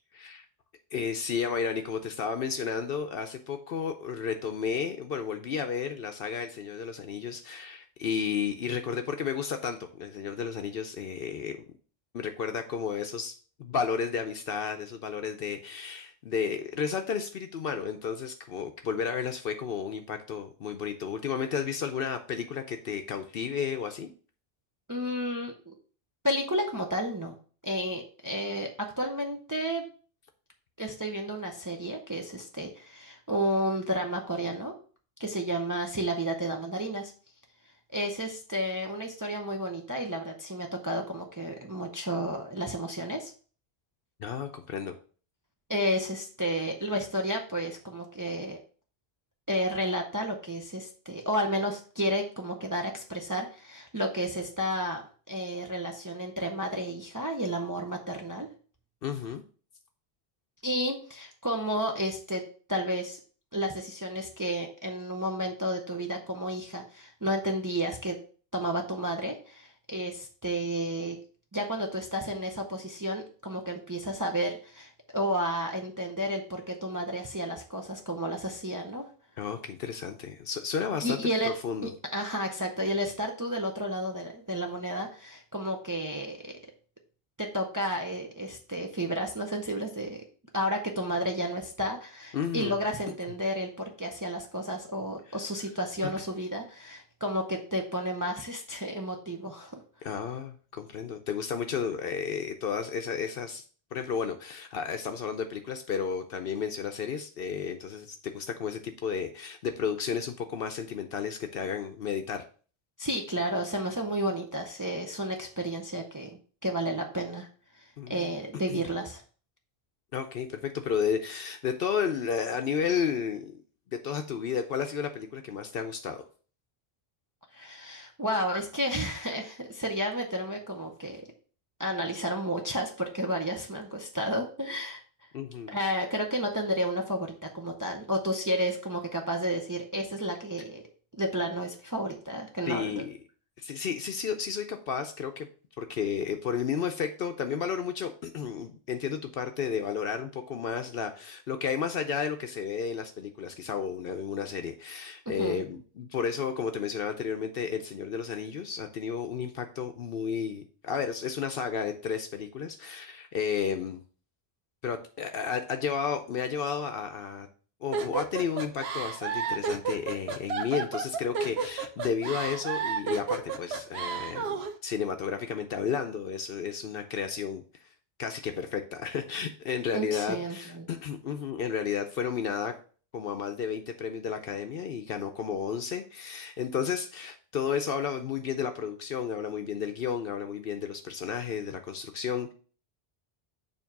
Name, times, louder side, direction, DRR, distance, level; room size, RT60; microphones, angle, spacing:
voice 1, 0.1-0.5 0.9-11.6 12.1-13.3 13.6-24.1 44.2-44.9 59.0-59.4 79.4-81.2 81.4-81.9 92.3-92.8 96.0-96.1 100.0-103.6 103.9-112.4 118.0-118.2 118.7-118.8 120.1-123.6 123.9-126.2 135.3-135.8 142.7-143.2 143.6-145.5 145.8-164.0 164.8-167.5 167.8-177.9 178.2-182.7 183.1-192.5, left 7 dB, 70° left, 6 dB, 0.8 m, -32 dB
voice 2, 24.9-25.7 26.2-27.3 27.6-29.8 30.8-34.7 35.2-37.1 37.9-43.3 45.7-48.6 49.5-58.5 60.6-62.4 62.7-63.2 63.5-68.2 68.5-71.2 71.5-79.1 81.0-81.5 81.8-86.5 87.4-90.2 90.5-99.8 113.0-117.5 117.8-117.9 118.1-119.2 127.5-131.2 131.8-135.0 135.7-140.8 141.2-143.0 155.4-155.6 179.9-180.9, equal, 20° right, 1 dB, 0.7 m, -31 dB
sound 1, 167.9-174.7, right 5 dB, 90° right, 0.9 m, -31 dB
7.0 x 2.9 x 5.8 m, 0.40 s
omnidirectional pair, 1.0 m